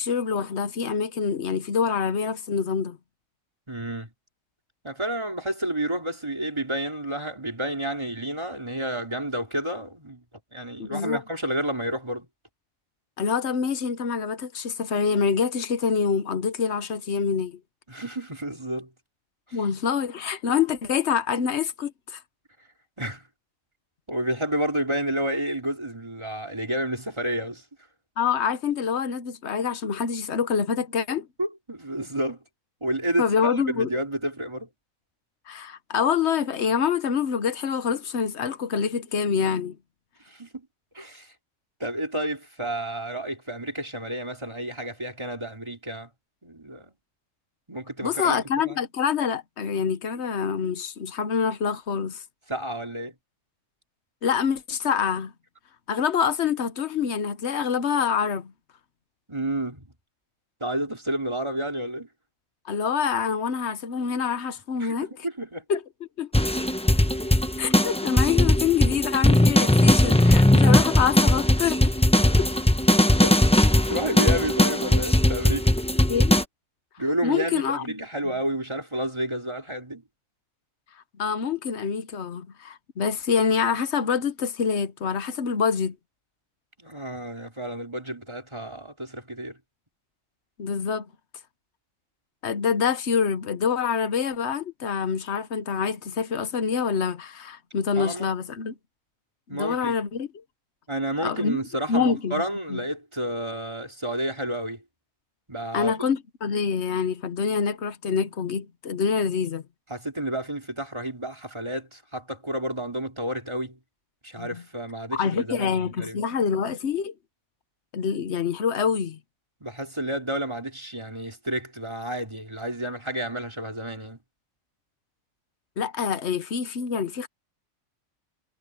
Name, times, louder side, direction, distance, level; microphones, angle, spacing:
voice 1, 0.0-3.0 10.8-11.2 13.2-17.6 19.5-22.2 28.2-31.3 33.2-33.9 35.5-39.8 48.0-52.2 54.2-55.3 55.9-58.5 62.6-65.1 65.7-65.8 66.2-66.3 67.6-72.0 72.4-72.5 76.1-76.4 77.2-78.0 81.2-86.0 90.6-91.1 92.4-98.7 99.5-100.3 101.2-101.6 101.9-102.4 102.7-102.8 105.7-109.6 114.4-114.6 115.1-117.1 117.9-119.2 125.8-127.3, left 6 dB, 55° left, 1.3 m, -26 dB
voice 2, 3.7-4.1 4.8-10.2 10.5-12.3 17.9-18.9 23.0-23.2 24.1-27.6 31.4-32.4 32.8-34.7 40.3-40.7 40.9-41.3 41.8-46.1 46.4-46.9 47.7-48.8 52.5-53.1 59.3-59.9 60.6-62.1 64.8-65.6 73.2-73.4 73.9-75.7 77.0-80.0 86.8-89.6 98.0-98.3 99.5-99.9 100.9-104.8 105.5-105.9 109.9-113.8 114.2-116.2 119.6-124.2, right 1 dB, 20° right, 3.7 m, -30 dB
sound 1, 66.3-76.4, left 1 dB, 5° left, 0.8 m, -19 dB
omnidirectional pair, 1.4 m